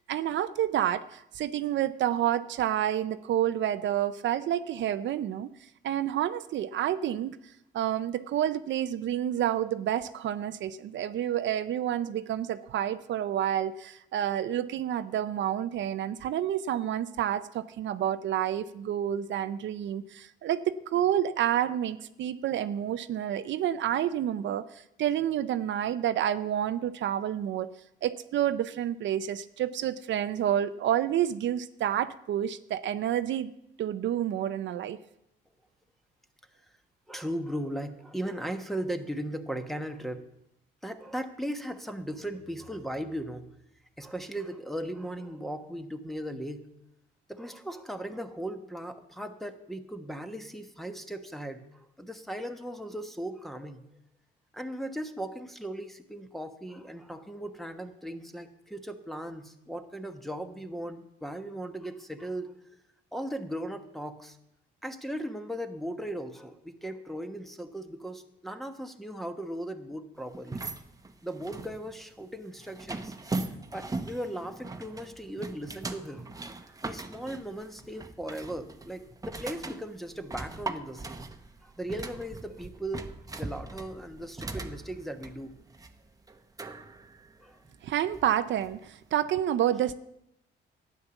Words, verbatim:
And after that, sitting with the hot chai in the cold weather felt like heaven, no? And honestly, I think um, the cold place brings out the best conversations. Every everyone's becomes a quiet for a while, uh, looking at the mountain, and suddenly someone starts talking about life, goals, and dream. Like the cold air makes people emotional. Even I remember telling you the night that I want to travel more, explore different places. Trips with friends all, always gives that push, the energy to do more in a life. True, bro. Like even I felt that during the Kodaikanal trip, that that place had some different peaceful vibe, you know. Especially the early morning walk we took near the lake. The mist was covering the whole pla- path that we could barely see five steps ahead. But the silence was also so calming. And we were just walking slowly, sipping coffee and talking about random things like future plans, what kind of job we want, where we want to get settled, all that grown up talks. I still remember that boat ride also. We kept rowing in circles because none of us knew how to row that boat properly. The boat guy was shouting instructions, but we were laughing too much to even listen to him. These small moments stay forever. Like the place becomes just a background in the scene. The real memory is the people, the laughter, and the stupid mistakes that we do. And pattern, talking about this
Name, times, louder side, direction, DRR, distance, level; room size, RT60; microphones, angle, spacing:
voice 1, 0.1-5.5 5.8-7.4 7.7-27.7 28.0-33.5 33.8-35.0 87.8-90.0, right 11 dB, 70° right, 12 dB, 0.6 m, -29 dB
voice 2, 37.1-40.3 40.8-43.5 44.0-46.7 47.3-53.8 54.5-62.5 63.1-64.4 64.8-70.7 71.2-73.1 73.7-81.3 81.6-85.6 87.4-87.6, right 1 dB, ahead, 4 dB, 1.2 m, -37 dB
sound 1, 70.3-88.9, right 3 dB, 15° right, 1.0 m, -40 dB
12.0 x 9.5 x 7.1 m, 0.83 s
cardioid pair, 90°, 20 cm